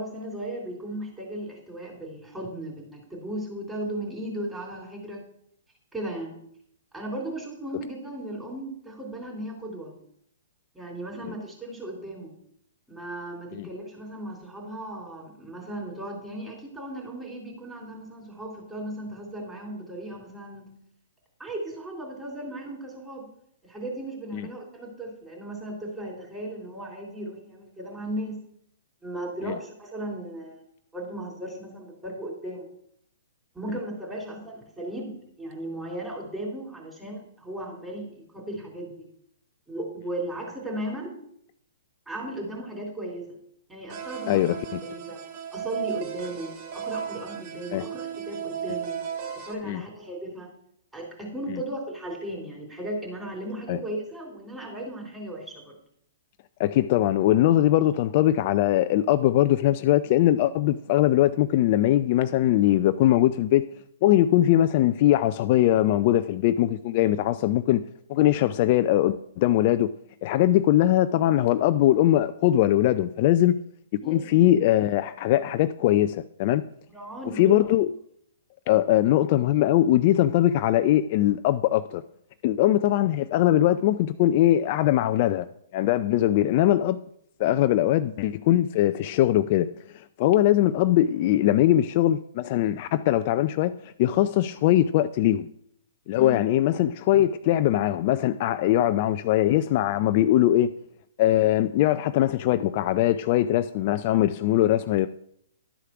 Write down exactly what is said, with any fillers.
في سن صغير بيكون محتاج الاحتواء بالحضن، بإنك تبوسه وتاخده من إيده وتقعد على حجرك كده يعني. أنا برضو بشوف مهم جدا إن الأم تاخد بالها إن هي قدوة. يعني مثلا ما مم. تشتمش قدامه، ما ما مم. تتكلمش مثلا مع صحابها مثلا وتقعد، يعني اكيد طبعا الام ايه بيكون عندها مثلا صحاب، فبتقعد مثلا تهزر معاهم بطريقه مثلا عادي، صحابها بتهزر معاهم كصحاب. الحاجات دي مش بنعملها مم. قدام الطفل، لانه مثلا الطفل هيتخيل ان هو عادي يروح يعمل كده مع الناس. ما مم. اضربش مثلا، برضه ما هزرش مثلا بالضرب قدامه. ممكن ما اتبعش اصلا اساليب يعني معينه قدامه علشان هو عمال يكوبي الحاجات دي. و- والعكس تماما، اعمل قدامه حاجات كويسه، يعني استخدم ايوه لفظ اكيد. كويسه، اصلي قدامه، اقرا قران قدامه، ايوه. اقرا كتاب مم. قدامه، اتفرج على حاجه مم. هادفه. أك- اكون مم. قدوه في الحالتين، يعني بحاجه ان انا اعلمه حاجه ايوه كويسه، وان انا ابعده عن حاجه وحشه برضه. اكيد طبعا. والنقطه دي برضو تنطبق على الاب برضو في نفس الوقت، لان الاب في اغلب الوقت ممكن لما يجي مثلا اللي بيكون موجود في البيت، ممكن يكون في مثلا في عصبيه موجوده في البيت، ممكن يكون جاي متعصب، ممكن ممكن يشرب سجاير قدام ولاده. الحاجات دي كلها طبعا هو الاب والام قدوه لاولادهم، فلازم يكون مم. في آه، حاجات حاجات كويسه تمام. مراعاه وفي ليهم. برضو آه، آه، نقطة مهمة قوي، ودي تنطبق على ايه الأب أكتر. الأم طبعا هي في أغلب الوقت ممكن تكون ايه قاعدة مع أولادها، يعني ده بنسبة كبيرة، إنما الأب في أغلب الأوقات بيكون في, في الشغل وكده. فهو لازم الأب ي- لما يجي من الشغل مثلا حتى لو تعبان شوية يخصص شوية وقت ليهم، اللي هو يعني مم. ايه مثلا شويه لعب معاهم، مثلا قع- يقعد معاهم شويه يسمع هما بيقولوا ايه. آم، يقعد حتى مثلا شويه مكعبات، شويه رسم، مثلا هم يرسموا له رسمه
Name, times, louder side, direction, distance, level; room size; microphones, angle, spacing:
voice 1, 0.0-5.3 5.9-6.4 6.9-10.0 10.7-12.3 12.9-20.8 21.4-23.3 23.6-28.4 29.0-30.6 30.9-32.7 33.5-39.0 39.7-41.1 42.1-43.4 43.7-44.6 44.8-45.2 45.5-49.0 49.3-50.5 50.9-55.7 74.0-74.3 76.9-77.6 96.1-96.4, right 1 dB, 10° right, 3.4 m, -36 dB
sound 1, 43.9-49.5, right 8 dB, 45° right, 1.3 m, -35 dB
voice 2, 44.3-44.8 47.7-47.9 49.6-49.8 53.7-53.8 56.6-63.6 64.0-67.8 68.1-69.9 70.2-73.6 74.1-76.6 77.4-77.9 78.7-82.0 82.4-85.5 85.7-87.0 87.4-89.7 90.2-93.7 94.0-95.5 96.1-100.7 101.2-105.1, left 13 dB, 45° left, 0.4 m, -21 dB
11.5 x 4.9 x 5.8 m
hypercardioid pair, 135°, 0 cm